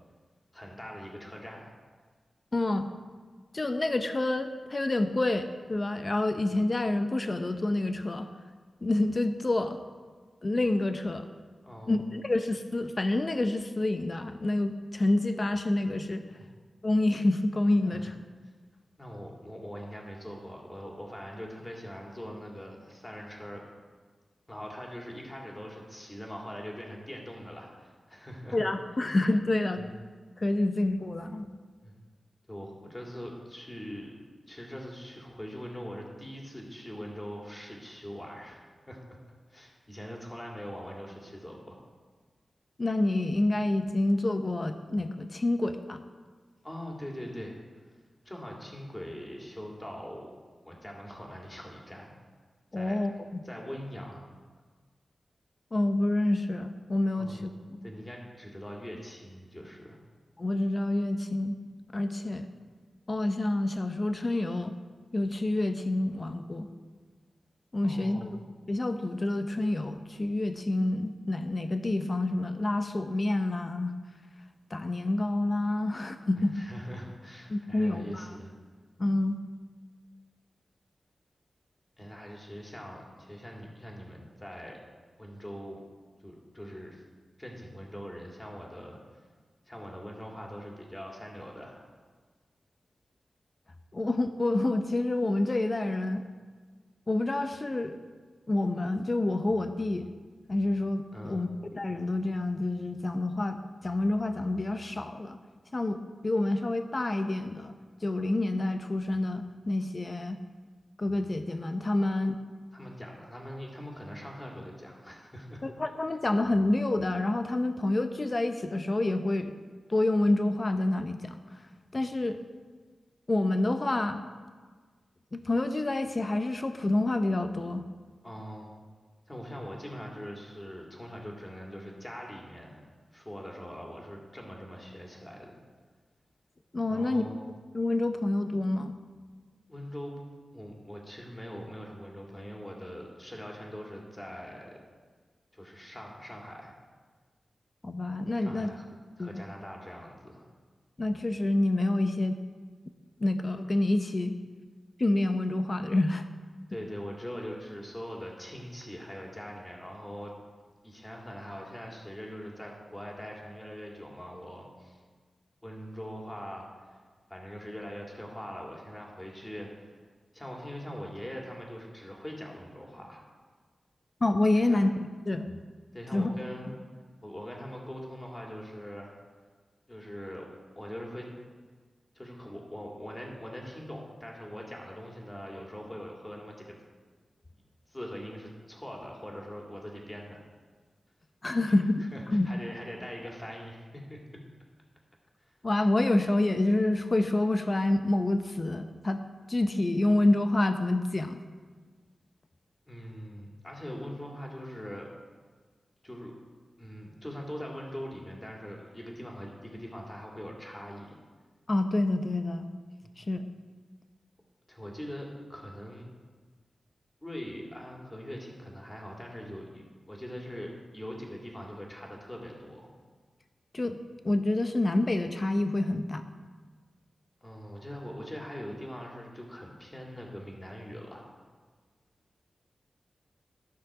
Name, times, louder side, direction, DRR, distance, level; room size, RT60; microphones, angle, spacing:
voice 1, 0.5-1.8 11.6-12.0 16.3-16.5 17.8-18.0 19.0-23.6 24.5-28.6 29.8-29.9 31.8-31.9 32.5-34.1 34.5-39.2 39.5-41.8 46.6-47.9 48.2-50.3 50.6-52.1 52.7-53.0 53.4-54.3 57.1-57.5 57.8-60.0 67.8-68.3 76.4-78.5 82.0-84.8 85.2-85.8 86.2-87.0 87.4-89.0 89.7-91.9 101.1-101.5 112.0-112.1 112.7-115.6 128.2-128.7 129.3-132.9 133.1-135.6 136.9-137.4 139.7-140.2 140.5-144.7 145.5-146.8 148.4-150.5 156.7-160.3 160.8-165.0 165.6-167.0 167.3-170.0 170.3-173.2 174.5-174.8 175.9-176.8 177.2-179.1 179.9-181.3 182.1-186.7 187.9-190.4 191.5-191.7 192.1-194.2 202.9-205.1 206.0-206.3 206.8-211.2 213.0-213.1 214.7-216.1 217.2-222.9 227.4-231.3, equal, 20° left, -1 dB, 2.3 m, -42 dB
voice 2, 2.5-2.9 3.5-8.3 8.8-9.8 10.4-11.3 11.9-16.2 16.8-18.1 28.5-29.8 30.4-31.5 42.8-46.0 52.7-53.1 55.7-57.5 60.4-61.6 61.9-62.5 63.1-64.8 65.1-66.7 67.7-68.4 68.7-74.0 74.7-76.6 77.5-78.3 79.0-79.4 93.9-96.2 97.1-98.0 98.5-100.1 100.5-105.4 105.7-107.7 108.0-110.4 111.0-112.4 115.6-119.5 119.9-121.4 121.9-122.4 123.3-124.2 125.3-127.8 136.7-137.2 137.7-138.9 147.8-148.7 149.2-149.4 151.0-152.4 153.2-154.3 155.0-156.3 174.2-174.9 175.3-175.5 176.1-176.3 191.4-192.5 195.6-199.2 199.5-201.4 211.7-212.7 213.2-213.5 223.7-224.0 224.2-226.2, left 2 dB, 40° left, 8 dB, 0.7 m, -28 dB
13.0 x 5.9 x 4.9 m, 1.5 s
cardioid pair, 60°, 0 cm